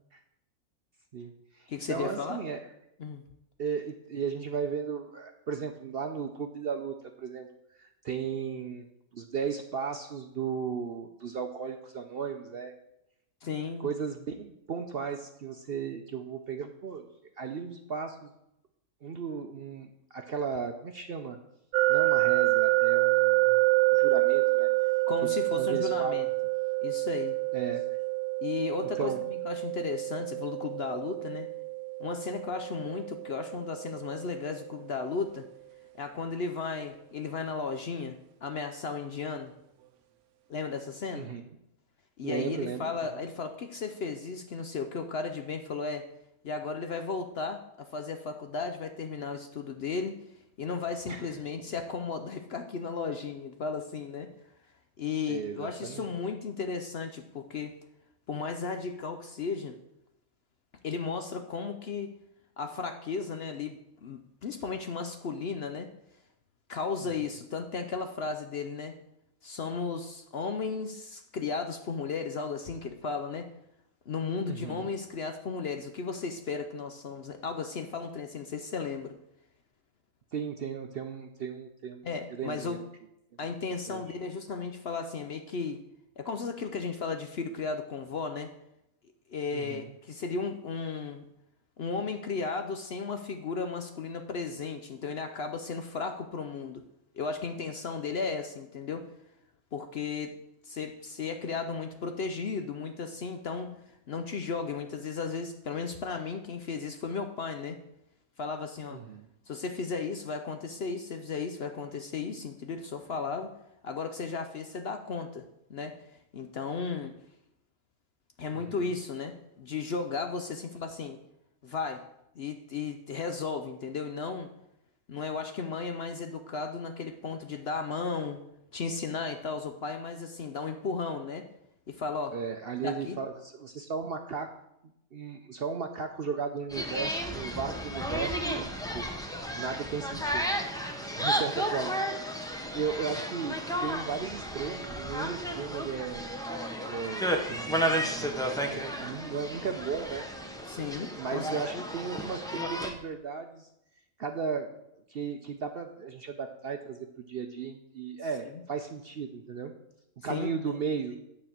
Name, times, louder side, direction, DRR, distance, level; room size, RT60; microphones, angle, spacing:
voice 1, 1.1-2.6 3.6-7.5 7.8-8.9 9.1-12.7 13.8-17.1 17.4-18.3 19.0-21.4 21.9-23.6 23.9-24.7 25.2-26.2 27.5-27.8 29.0-29.2 41.1-41.4 42.2-42.9 51.1-51.3 55.3-56.1 67.0-67.1 74.5-74.9 80.3-82.8 83.9-84.2 89.5-89.9 108.9-109.3 118.5-118.8 132.3-134.5 135.1-139.1 139.5-140.5 141.0-142.0 142.7-146.2 146.8-148.3 148.6-150.3 151.2-153.7 154.2-154.7 155.1-159.7 160.2-161.2, right 6 dB, 60° right, 5 dB, 0.6 m, -35 dB
voice 2, 1.7-2.4 3.0-3.2 13.4-13.9 25.1-26.3 26.8-27.4 28.4-31.5 32.0-35.5 36.0-39.5 40.5-41.3 42.2-46.1 46.4-50.2 50.6-54.3 55.0-57.7 58.3-59.8 60.8-62.1 62.6-65.9 66.7-68.9 69.4-73.5 74.1-79.2 82.0-82.8 83.4-85.8 86.2-88.5 89.3-91.2 91.8-96.9 97.1-99.1 99.7-100.3 100.6-103.8 104.1-107.8 108.4-109.0 109.5-113.5 113.8-117.2 118.4-121.2 121.6-122.1 122.4-124.5 125.1-128.4 128.7-131.5 131.9-132.4 132.8-133.2 150.7-151.8 160.3-160.7, left 5 dB, 60° left, 6 dB, 0.7 m, -35 dB
sound 1, 21.7-34.6, right 26 dB, 80° right, 1.0 m, -27 dB
sound 2, 136.7-152.9, equal, 5° left, 0.7 m, -33 dB
9.4 x 4.3 x 7.3 m, 0.83 s
omnidirectional pair, 1.5 m